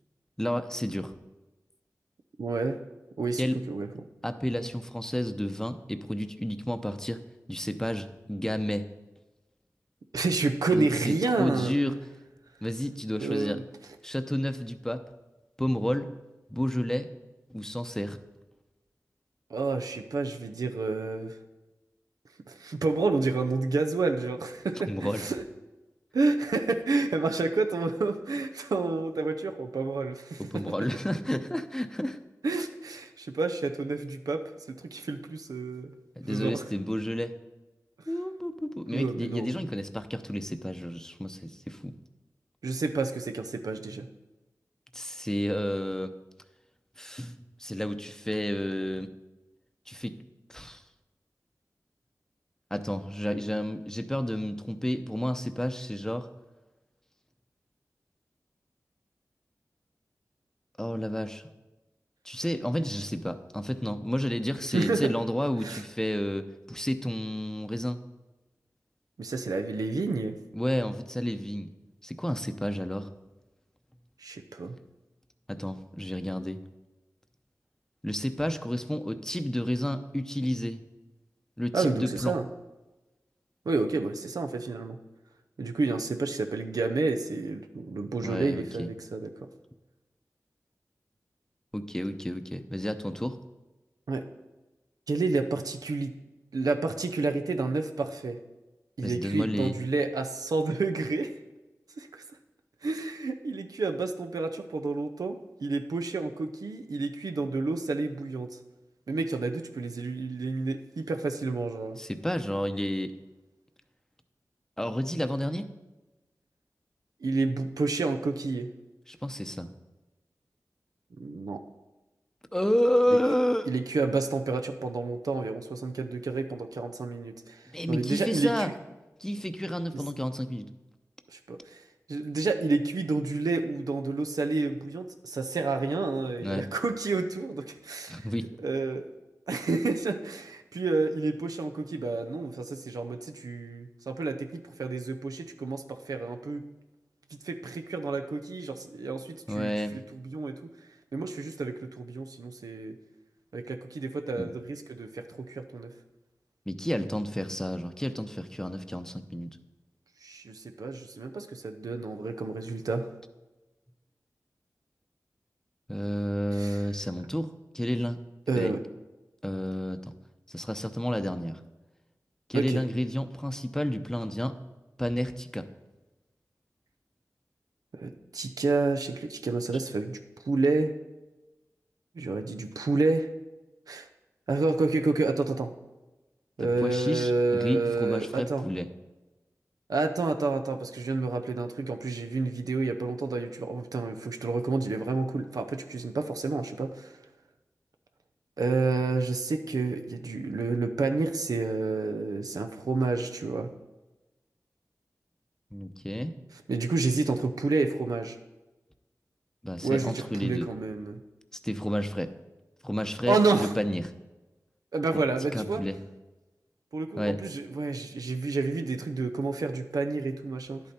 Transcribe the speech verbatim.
Là, c'est dur. Ouais, oui, surtout que, Quelle ouais, faut- appellation française de vin est produite uniquement à partir du cépage Gamay? Je connais C'est c'est trop rien. dur. Vas-y, tu dois choisir. Euh, Châteauneuf-du-Pape, Pomerol, Beaujolais ou Sancerre. Oh, je sais pas, je vais dire. Euh... Pomerol, on dirait un nom de gasoil, genre. Pomerol. Elle marche à quoi ton... ton- ta voiture? Oh, Pomerol. Au Pomerol. Je sais pas, Châteauneuf du Pape, c'est le truc qui fait le plus euh, Désolé, genre. c'était Beaujolais. Mais mec, Euh, mais il y a des gens qui non. connaissent par cœur tous les cépages. Je- Moi, c'est c'est fou. Je sais pas ce que c'est qu'un cépage déjà. C'est euh, c'est là où tu fais euh, tu fais. Attends, j'ai j'ai un- j'ai peur de me tromper. Pour moi, un cépage, c'est genre. Oh la vache. Tu sais, en fait, je sais pas. En fait, non. Moi, j'allais dire que c'est, tu sais, l'endroit où tu fais euh, pousser ton raisin. Mais ça, c'est la... les vignes? Ouais, en fait, ça, les vignes. C'est quoi un cépage alors? Je sais pas. Attends, je vais regarder. Le cépage correspond au type de raisin utilisé, le Ah, oui, type de donc c'est plant. ça. Oui, ok, bah, c'est ça en fait finalement. Et du coup, il y a un cépage qui s'appelle Gamay, et c'est le Beaujolais, Ouais, il est fait ok. avec ça, d'accord. Ok, ok, ok. Vas-y, à ton tour. Ouais. Quelle est la particuli- la particularité d'un œuf parfait? Il Vas-y, est donne-moi cuit dans du les. lait à cent degrés. C'est quoi ça? Il est cuit à basse température pendant longtemps. Il est poché en coquille. Il est cuit dans de l'eau salée bouillante. Mais mec, il y en a deux, tu peux les éliminer hyper facilement, genre. C'est pas genre, il est. Alors, redis l'avant-dernier? Il est bou- poché en coquille. Je pense que c'est ça. Non. Il est, cu- Euh... il est cuit à basse température pendant longtemps, environ soixante-quatre degrés pendant quarante-cinq minutes. Mais, Non mais mais qui déjà, fait il est cuit. ça? Qui fait cuire un œuf pendant quarante-cinq minutes? Je sais pas. Je- Déjà, il est cuit dans du lait ou dans de l'eau salée bouillante. Ça sert à rien, hein. Il y a la Ouais, coquille autour. Donc, oui. euh, Puis euh, il est poché en coquille. Bah non, enfin ça c'est genre, mode, tu sais, tu... c'est un peu la technique pour faire des œufs pochés. Tu commences par faire un peu vite fait pré-cuire dans la coquille, genre, et ensuite tu, tu fais Ouais. tourbillon et tout. Mais moi je fais juste avec le tourbillon, sinon c'est... Avec la coquille, des fois t'as le risque de faire trop cuire ton œuf. Mais qui a le temps de faire ça? Genre, qui a le temps de faire cuire un œuf quarante-cinq minutes? Je sais pas, je sais même pas ce que ça te donne en vrai comme résultat. Euh, c'est à mon tour. Quel est l'un... Euh, Ben, euh, attends, ça sera certainement la dernière. Quel est ok. l'ingrédient principal du plat indien Paneer tikka? Euh, tikka, je sais que le tikka masala ça fait avec du poulet. J'aurais dit du poulet. Ah, non, quoi, quoi, quoi, attends, attends, attends. T'as pois chiche, riz, fromage Euh, frais, attends. poulet. Attends, attends, attends, parce que je viens de me rappeler d'un truc. En plus, j'ai vu une vidéo il y a pas longtemps d'un youtubeur. Oh putain, il faut que je te le recommande, il est vraiment cool. Enfin, après, tu cuisines pas forcément, hein, je sais pas. Euh, je sais que il y a du... le, le panir, c'est euh, c'est un fromage, tu vois. Ok. Mais du coup, j'hésite entre poulet et fromage. Bah, Ouais, c'est je vais dire entre les poulet quand deux. même. C'était fromage frais. Fromage Oh frais, non! le paneer. Eh ben Le voilà, bah tikka tu vois, poulet. pour le coup, en plus, Ouais. j'ai- ouais, j'ai j'ai vu, j'avais vu des trucs de comment faire du panir et tout, machin.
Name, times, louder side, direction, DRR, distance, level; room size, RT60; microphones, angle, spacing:
voice 1, 0.4-1.1 3.4-3.6 4.2-7.2 7.5-8.9 10.7-12.0 12.6-13.6 14.0-15.1 15.6-16.1 16.5-17.1 17.5-18.2 24.9-25.3 30.4-32.2 36.2-37.4 38.1-41.9 44.9-46.2 47.0-49.1 49.9-50.1 50.5-50.8 52.7-56.3 60.8-61.4 62.2-68.0 70.5-71.7 72.0-73.1 75.5-76.6 78.0-80.8 81.6-82.4 88.2-88.9 91.7-93.4 99.0-99.8 112.0-113.1 114.8-115.7 119.1-119.7 122.5-123.7 127.7-128.7 129.2-130.7 136.4-136.7 138.1-138.5 149.5-150.0 154.4-154.5 156.7-159.5 165.9-168.2 168.5-168.7 169.4-170.1 170.5-171.6 172.5-174.6 175.0-175.7 186.6-188.9 205.7-206.3 209.6-210.7 211.6-212.3 212.8-214.0 215.1-215.2 215.5-216.0 217.2-217.4, equal, 10° left, 9 dB, 0.7 m, -31 dB
voice 2, 2.4-2.8 3.2-3.9 10.1-11.7 13.2-13.6 19.5-21.4 22.5-25.4 26.1-30.4 32.4-34.4 34.7-35.9 36.3-36.6 38.9-39.6 42.6-44.1 64.7-65.1 65.6-65.8 69.2-70.4 74.2-74.8 81.7-82.5 83.7-85.0 85.6-89.3 94.1-94.2 95.1-96.1 96.5-98.4 99.0-101.3 102.0-102.2 102.8-108.6 109.1-112.0 117.2-118.7 121.2-121.6 123.7-128.7 131.3-131.8 132.1-138.3 138.6-139.0 139.5-146.6 147.4-150.6 151.1-152.9 153.5-155.9 160.2-163.1 166.5-166.8 168.5-168.8 172.5-172.8 177.9-180.2 180.5-180.9 182.1-183.3 183.9-184.1 184.5-185.7 186.6-188.7 189.9-197.1 198.6-203.7 206.7-208.4 209.8-211.2 213.2-213.7 214.9-215.8 216.9-220.8, right 3 dB, 90° right, 6 dB, 0.7 m, -29 dB
10.5 x 8.4 x 4.3 m, 1.1 s
wide cardioid pair, 50°, 6 cm